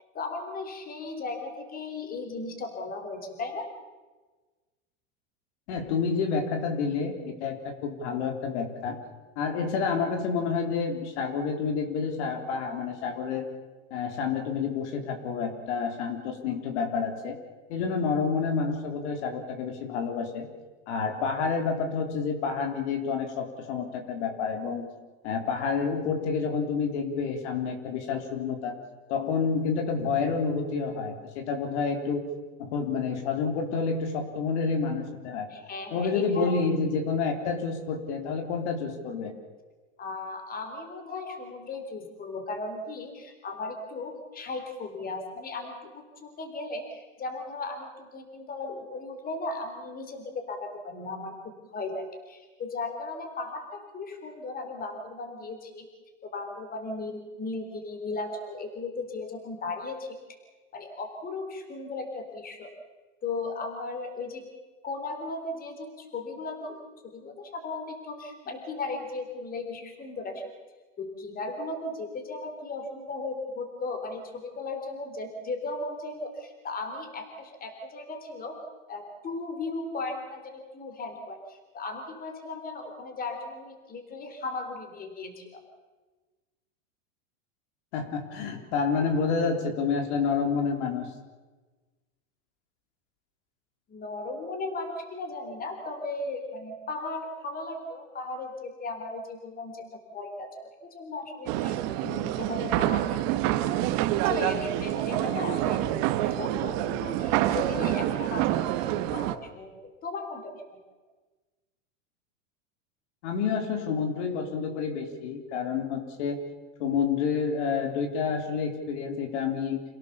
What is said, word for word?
তো আমার মনে হয় সেই জায়গা থেকেই এই জিনিসটা বলা হয়েছে, তাই না? হ্যাঁ, তুমি যে ব্যাখ্যাটা দিলে এটা একটা খুব ভালো একটা ব্যাখ্যা। আর এছাড়া আমার কাছে মনে হয় যে সাগরে তুমি দেখবে যে সা- পাহা- মানে সাগরের আহ, সামনে তুমি যে বসে থাকো, একটা শান্ত স্নিগ্ধ ব্যাপার আছে। এই জন্য নরম মনের মানুষটা বোধহয় সাগরটাকে বেশি ভালোবাসে। আর পাহাড়ের ব্যাপারটা হচ্ছে যে পাহাড় নিজেই তো অনেক শক্ত সমর্থ একটা ব্যাপার, এবং আহ, পাহাড়ের উপর থেকে যখন তুমি দেখবে সামনে একটা বিশাল শূন্যতা, তখন কিন্তু একটা ভয়ের অনুভূতিও হয়। তো সেটা বোধহয় একটু হ- মানে হজম করতে হলে একটু শক্ত মনেরই মানুষ হতে হয়। হ্যাঁ, হ্যাঁ, তোমাকে যদি এটা বলি যে যে কোনো একটা চুজ করতে, তাহলে কোনটা চুজ করবে? আহ আমি বোধহয় সমুদ্রই চুজ করব। কারণ কি, আমার একটু হাইট ফোবিয়া আছে। মানে আমি একটু উঁচুতে গেলে, যেমন ধরো আমি একটু দুই তিন তলার উপরে উঠলেই না আমি নিচের দিকে তাকাতে পারি না, আমার খুব ভয় লাগে। তো যার কারণে পাহাড়টা খুবই সুন্দর। আমি বান্দরবান গিয়েছি, তো বান্দরবানে নীল নীলগিরি নীলাচল এগুলোতে যেয়ে যখন দাঁড়িয়েছি, মানে অপরূপ সুন্দর একটা দৃশ্য। তো আমার ওই যে কোনাগুলোতে যে যে ছবিগুলো তুল ছবিগুলো তো সাধারণত একটু মানে কিনারে যে তুললেই বেশি সুন্দর আসে। তো কিনার গুলোতে যেতে যে আমার কি অসুবিধা হয়ে হতো, মানে ছবি তোলার জন্য যে- যেতেও মন চাইতো। তা আমি একটা একটা জায়গা ছিল, টু ভিউ পয়েন্ট না জানি টু হ্যান্ড পয়েন্ট। তো আমি কি করেছিলাম জানো, ওখানে যার জন্য আমি লিটারালি হামাগুড়ি দিয়ে গিয়েছিলাম। তার মানে বোঝা যাচ্ছে তুমি আসলে নরম মনের মানুষ। নরম মনের মানুষ কিনা জানি না, তবে মানে পাহাড় ভালো লাগতো। পাহাড়ে যেতে আমার ওই যে বললাম যে একটা ভয় কাজ করে, এই জন্য আসলে ভালো লাগে যেতে যেতে ভালো লাগে। যদি এখন আমার সমুদ্র, তোমার কোনটা বেশি ভালো লাগে? আমিও আসলে সমুদ্রই পছন্দ করি বেশি, কারণ হচ্ছে সমুদ্রের আহ, দুইটা আসলে এক্সপিরিয়েন্স, এটা আমি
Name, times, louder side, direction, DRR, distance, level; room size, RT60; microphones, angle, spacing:
voice 1, 0.1-3.7 35.5-36.5 40.0-55.9 56.2-60.2 60.7-62.7 63.2-64.4 64.8-66.8 67.1-70.5 71.0-78.6 78.9-85.6 93.9-99.8 100.1-103.2 103.7-103.9 104.2-105.9 106.2-110.8, left 3 dB, 25° left, 5 dB, 4.1 m, -36 dB
voice 2, 5.7-9.0 9.4-13.5 13.9-17.4 17.7-20.5 20.9-24.9 25.2-28.8 29.1-32.2 32.6-35.5 35.9-39.3 87.9-91.1 113.2-116.4 116.8-119.8, left 5 dB, 60° left, 4 dB, 4.0 m, -29 dB
sound 1, 101.5-109.3, right 13 dB, 45° right, 1.6 m, -27 dB
28.0 x 17.0 x 7.1 m, 1.3 s
supercardioid pair, 135°, 38 cm